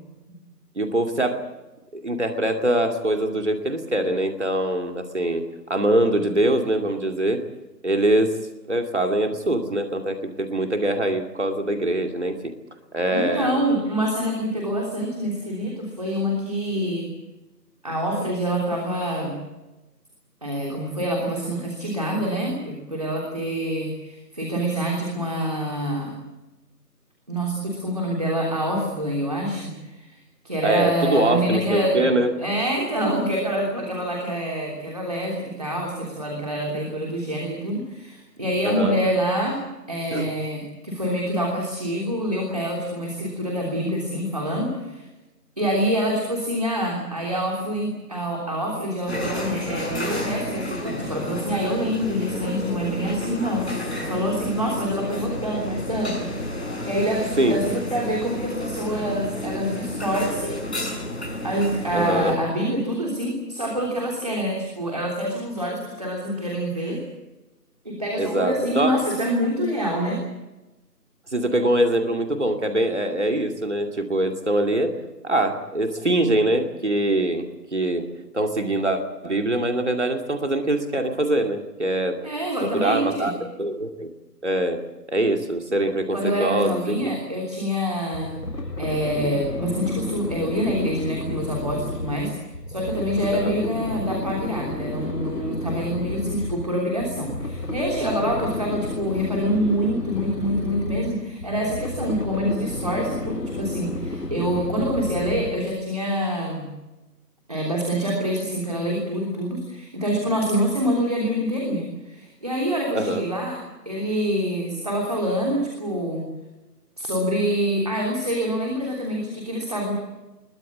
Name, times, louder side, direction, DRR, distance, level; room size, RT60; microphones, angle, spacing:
voice 1, 0.8-1.4 1.9-5.4 5.7-7.4 7.8-8.4 8.7-12.5 12.9-13.6 30.6-32.3 38.6-39.0 40.1-40.3 57.4-57.6 61.9-62.4 68.2-69.0 71.3-74.9 75.2-78.1 78.3-82.2 82.6-83.3 83.6-84.1 84.4-84.8 85.1-87.0 93.3-93.6 112.9-113.2, right 1 dB, 45° right, 4 dB, 2.5 m, -23 dB
voice 2, 13.1-17.1 17.8-19.4 20.4-26.1 27.3-30.2 30.4-32.1 32.4-45.1 45.6-56.6 56.8-60.6 61.4-67.0 67.8-70.2 82.2-83.3 86.1-88.3 88.8-92.3 92.7-106.7 107.5-116.3 117.0-119.9, equal, 25° right, -1 dB, 3.2 m, -26 dB
sound 1, 49.1-62.3, left 1 dB, 40° left, 6.7 m, -31 dB
sound 2, 88.1-105.8, left 2 dB, 70° left, 3.7 m, -32 dB
22.0 x 19.5 x 8.6 m, 1.1 s
figure-of-eight pair, 175°, 48 cm